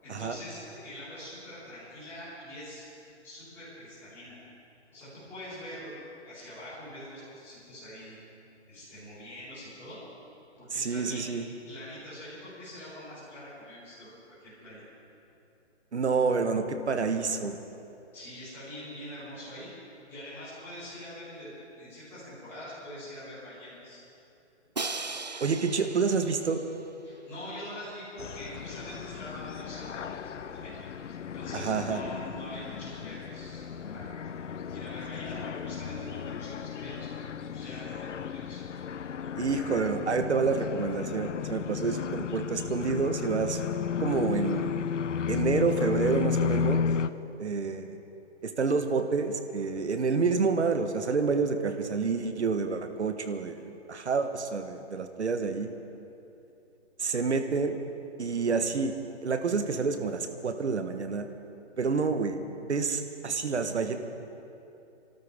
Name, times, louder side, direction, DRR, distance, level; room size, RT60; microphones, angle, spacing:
voice 1, 0.0-2.8 3.2-4.4 4.9-5.9 6.2-8.1 8.7-10.0 10.6-11.3 11.6-14.1 14.4-14.8 18.1-19.7 20.1-21.5 21.8-24.0 27.0-30.1 30.4-30.7 31.3-34.2 34.7-37.1 37.5-38.6, left 1 dB, 5° left, -16 dB, 4.4 m, -44 dB
voice 2, 10.7-11.4 15.9-17.6 25.4-26.6 31.5-32.0 39.4-43.6 44.0-44.7 45.3-46.8 47.4-48.0 48.4-55.7 57.0-57.8 58.2-58.9 59.2-61.3 61.8-62.4 62.7-64.0, right 4 dB, 70° right, 7 dB, 1.4 m, -28 dB
Crash cymbal, 24.7-26.8, right 3 dB, 40° right, 0.4 m, -37 dB
sound 1, 28.2-47.1, left 7 dB, 90° left, 0.6 m, -34 dB
27.5 x 12.5 x 3.6 m, 2.8 s
hypercardioid pair, 175°, 35 cm